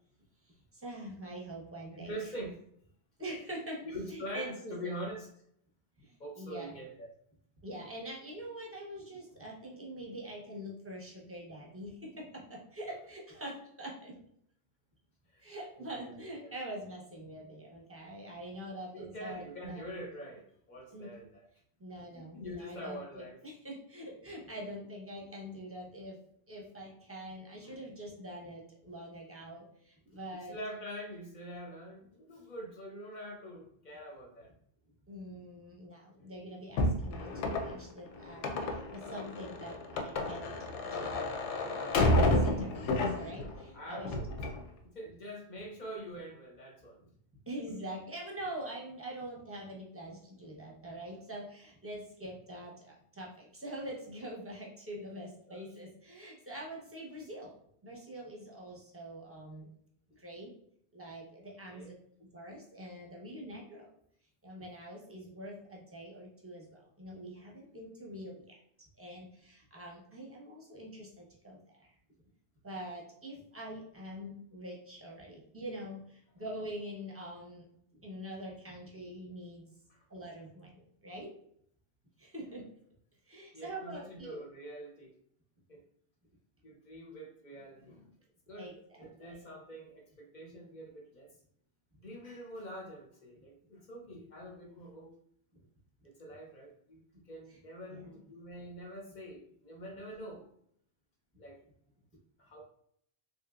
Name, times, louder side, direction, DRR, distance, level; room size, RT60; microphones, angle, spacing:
voice 1, 0.5-2.2 3.2-3.8 4.1-5.1 6.0-6.8 7.6-14.2 15.4-19.8 20.9-21.1 21.8-26.2 26.5-30.6 35.1-40.5 40.9-41.1 42.1-44.1 47.5-57.5 57.8-59.7 60.1-60.5 60.9-61.9 62.2-63.9 64.4-68.6 69.0-71.9 72.6-77.7 78.0-79.7 80.1-81.3 82.2-82.6 83.3-84.4 88.6-89.4 97.5-97.6 97.9-98.2, right 1 dB, 15° right, -3 dB, 0.6 m, -44 dB
voice 2, 1.9-2.6 3.8-5.3 6.2-7.1 15.3-15.5 15.8-16.1 16.4-16.5 18.9-21.4 22.1-23.4 27.6-27.8 30.5-34.5 43.7-44.3 44.8-47.0 55.5-55.8 61.6-61.9 79.9-80.0 83.5-85.1 85.7-85.8 86.6-88.1 88.5-88.7 89.0-91.3 92.0-95.1 96.0-100.5 101.4-101.6 102.4-102.6, equal, 50° left, 0 dB, 0.6 m, -45 dB
sound 1, 36.8-43.6 44.0-44.6, left 1 dB, 90° left, 0.9 m, -30 dB
3.2 x 2.8 x 2.3 m, 0.68 s
omnidirectional pair, 1.2 m